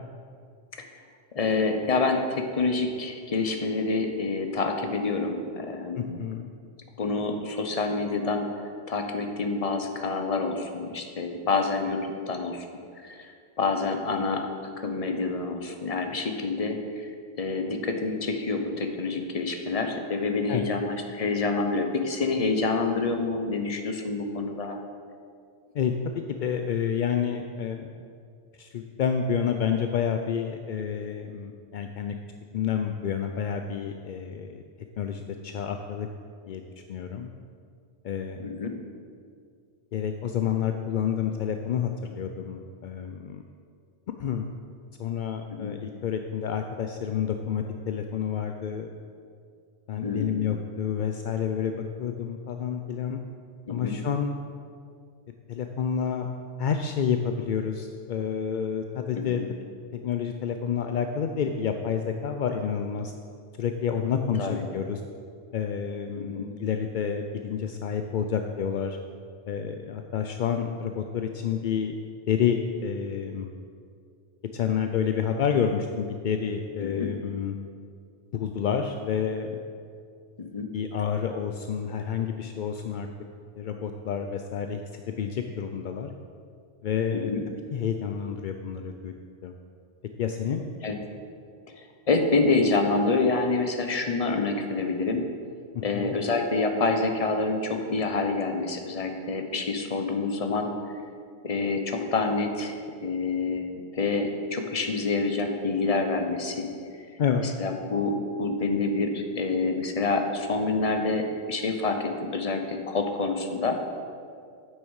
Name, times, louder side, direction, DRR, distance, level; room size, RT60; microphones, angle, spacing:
voice 1, 1.3-6.2 7.0-8.5 8.9-12.7 13.0-13.3 13.6-14.5 14.8-17.1 17.4-24.8 38.4-38.7 45.5-45.7 50.0-50.5 53.7-53.9 59.2-59.5 64.4-64.6 66.1-66.5 76.8-77.1 80.4-80.7 87.1-87.4 90.8-91.0 91.7-91.8 92.1-95.2 95.8-100.7 101.4-102.8 103.0-106.7 107.6-113.8, left 3 dB, 35° left, 5 dB, 0.8 m, -27 dB
voice 2, 6.0-6.5 20.5-20.6 25.7-25.9 26.4-27.9 28.6-32.2 32.5-34.6 35.0-36.1 36.5-36.6 36.9-37.3 38.0-38.5 39.9-43.4 44.2-44.5 45.0-48.9 49.9-53.2 53.7-54.3 55.5-56.3 56.6-59.4 60.0-63.1 63.6-65.0 65.5-69.0 69.5-71.9 72.3-73.5 74.5-77.6 78.3-79.6 80.7-83.1 83.6-84.8 85.1-86.1 86.8-87.3 87.7-89.1 89.4-89.5 90.2-90.6 95.7-96.1 107.2-107.5, left 7 dB, 60° left, 6 dB, 0.5 m, -29 dB
8.7 x 6.4 x 6.3 m, 2.2 s
omnidirectional pair, 1.2 m